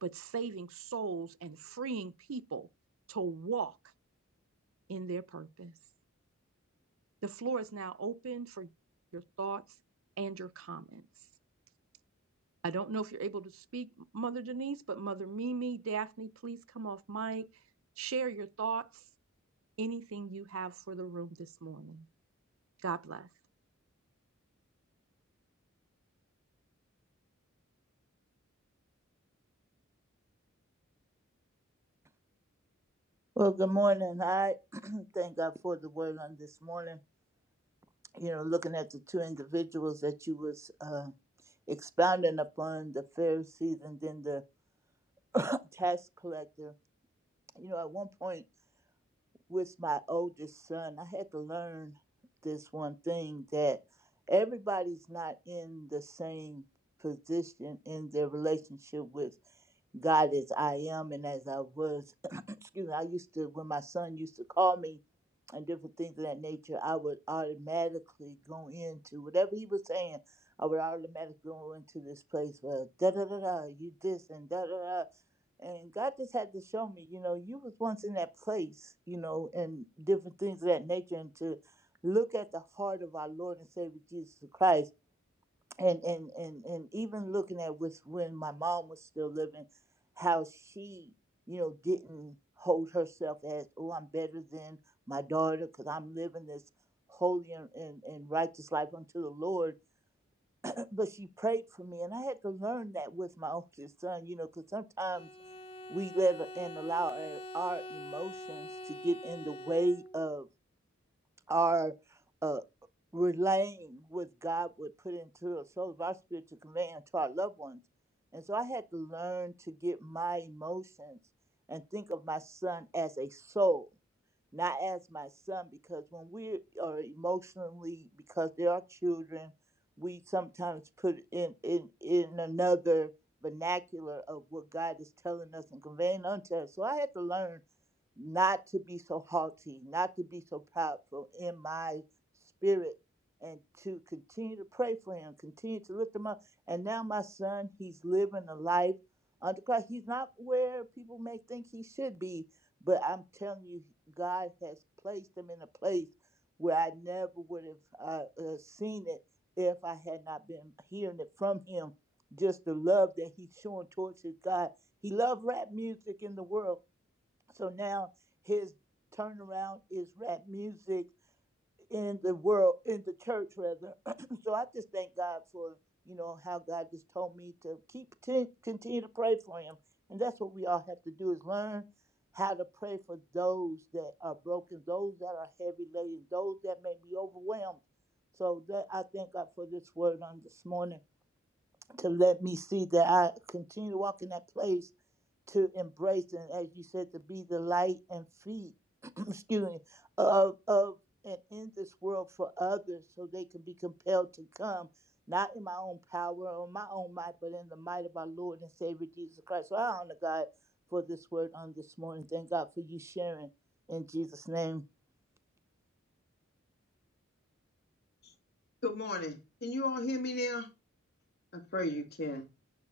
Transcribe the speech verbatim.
but saving souls and freeing people to walk in their purpose. The floor is now open for your thoughts and your comments. I don't know if you're able to speak, Mother Denise, but Mother Mimi, Daphne, please come off mic, share your thoughts, anything you have for the room this morning. God bless. Well, good morning. I thank God for the word on this morning. You know, looking at the two individuals that you was uh, expounding upon, the Pharisees and then the tax collector. You know, at one point with my oldest son, I had to learn this one thing, that everybody's not in the same position in their relationship with God as I am and as I was. Excuse me, I used to, when my son used to call me and different things of that nature, I would automatically go into whatever he was saying. I would automatically go into this place where da da da da, you this and da da da. And God just had to show me, you know, you was once in that place, you know, and different things of that nature, and to look at the heart of our Lord and Savior Jesus Christ. And, and, and, and even looking at with when my mom was still living, how she, you know, didn't hold herself as, oh, I'm better than my daughter because I'm living this holy and, and, and righteous life unto the Lord. But she prayed for me, and I had to learn that with my oldest son, you know, because sometimes we let and allow our, our emotions to get in the way of our uh, relaying what God would put into the soul of our spirit to convey unto our loved ones. And so I had to learn to get my emotions and think of my son as a soul, not as my son, because when we are emotionally, because they are children, we sometimes put in, in, in another vernacular of what God is telling us and conveying unto us. So I had to learn not to be so haughty, not to be so proudful in my spirit, and to continue to pray for him, continue to lift him up. And now my son, he's living a life under Christ. He's not where people may think he should be, but I'm telling you, God has placed him in a place where I never would have uh, uh, seen it if I had not been hearing it from him. Just the love that he's showing towards his God. He loved rap music in the world. So now his turnaround is rap music in the world, in the church rather. So I just thank God for, you know, how God just told me to keep t- continue to pray for him. And that's what we all have to do, is learn how to pray for those that are broken, those that are heavy laden, those that may be overwhelmed. So that I thank God for this word on this morning, to let me see that I continue to walk in that place, to embrace, and as you said, to be the light and feet, excuse me, of, of and in this world for others, so they can be compelled to come, not in my own power or my own might, but in the might of our Lord and Savior Jesus Christ. So I honor God for this word on this morning. Thank God for you sharing in Jesus' name. Good morning. Can you all hear me now? I pray you can.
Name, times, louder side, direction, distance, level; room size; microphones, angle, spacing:
voice 1, 0.0-2.7 3.1-3.8 4.9-5.7 7.2-8.7 9.1-9.6 10.2-11.0 12.6-17.5 18.0-19.0 19.8-22.0 22.8-23.3, right 5 dB, 85° right, 0.7 m, -37 dB
voice 2, 33.4-37.0 38.1-41.1 41.7-44.4 45.3-46.7 47.6-48.4 49.5-51.9 52.4-53.8 54.3-56.6 57.0-59.3 59.9-64.3 64.6-65.0 65.5-70.2 70.6-75.1 75.6-81.6 82.0-84.3 84.6-84.9 85.8-89.6 90.2-91.1 91.5-94.8 95.1-96.6 97.1-99.7 100.6-105.3 105.9-110.5 111.5-111.9 112.4-112.6 113.1-117.8 118.3-121.2 121.7-123.9 124.5-128.1 128.4-129.5 130.0-133.1 133.4-137.6 138.2-142.0 142.6-142.9 143.4-146.4 146.7-149.0 149.4-152.4 152.8-153.8 154.2-154.8 155.0-156.1 156.6-159.2 159.6-161.9 162.3-164.7 165.0-166.8 167.6-168.1 168.5-168.7 169.2-171.0 171.9-175.7 176.1-179.8 180.1-181.8 182.3-187.8 188.4-191.0 191.9-194.9 195.5-198.7 199.0-200.9 201.2-204.9 205.3-210.5 210.9-213.5 213.9-214.8, right 2 dB, 15° right, 0.6 m, -34 dB
Bowed string instrument, 105.1-110.4, left 1 dB, 25° left, 1.1 m, -45 dB
voice 3, 218.8-220.7 221.5-222.5, left 2 dB, 50° left, 2.5 m, -34 dB
11.0 x 4.8 x 7.2 m
head